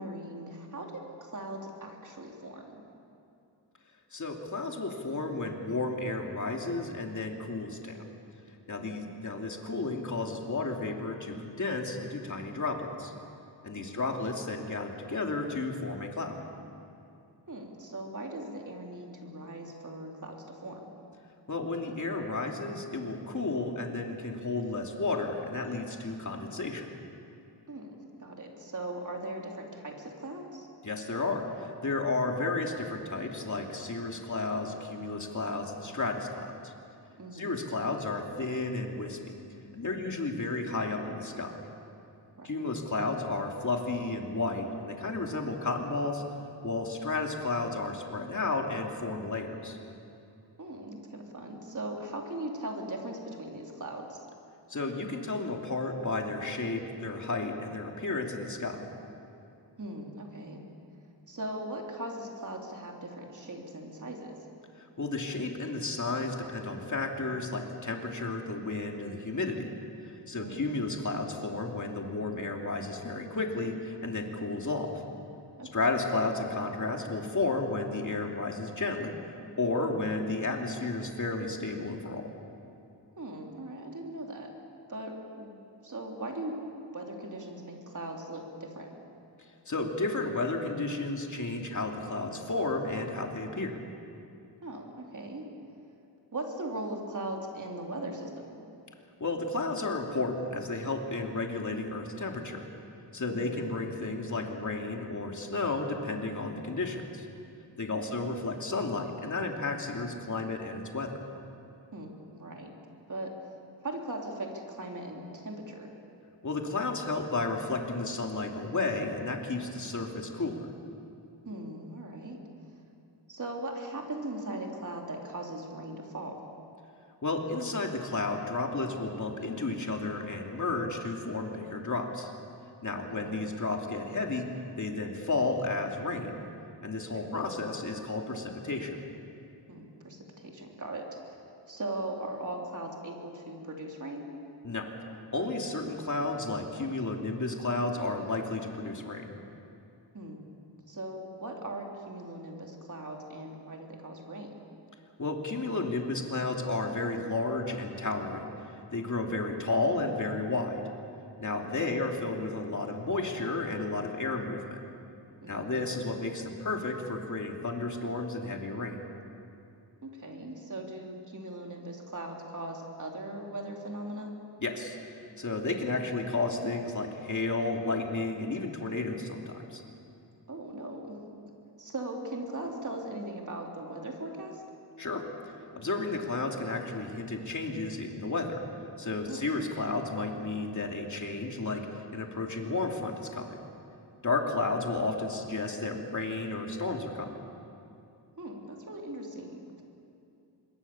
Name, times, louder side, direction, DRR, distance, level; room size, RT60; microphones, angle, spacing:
voice 1, 0.0-2.8 8.8-9.1 13.7-14.2 17.5-20.9 27.7-27.9 28.2-30.7 37.2-37.5 42.4-42.5 50.6-54.3 59.8-60.6 61.3-64.4 70.4-70.6 75.6-75.7 83.2-84.5 84.9-85.5 85.8-86.6 86.9-89.0 94.6-95.4 96.3-98.6 103.3-103.6 108.1-108.3 111.9-112.8 113.1-113.3 113.8-115.9 121.4-122.4 123.3-126.4 133.1-133.3 137.1-137.4 139.7-141.4 141.7-144.3 150.1-150.4 150.9-154.5 161.5-161.7 165.4-165.7 170.0-174.3 180.5-181.5 181.8-184.6 189.3-189.4 198.4-199.8, right 1 dB, 45° right, 0 dB, 3.7 m, -39 dB
voice 2, 4.1-8.0 8.7-13.1 13.6-16.4 21.5-26.9 30.8-36.7 37.3-39.3 39.7-41.5 42.4-46.2 46.6-49.8 54.7-58.9 65.0-69.7 70.0-74.9 75.7-82.3 89.7-93.8 99.2-102.6 103.1-107.3 107.8-111.1 116.4-120.7 127.2-132.3 132.8-134.5 134.8-136.3 136.8-139.0 144.6-144.9 145.3-149.3 155.2-158.5 158.9-160.8 161.4-164.8 165.5-169.0 174.6-175.0 175.4-179.8 185.0-185.2 185.7-188.6 189.0-193.6 194.2-197.4, left 3 dB, 45° left, 2 dB, 2.8 m, -32 dB
25.5 x 22.0 x 7.1 m, 2.7 s
wide cardioid pair, 100°, 42 cm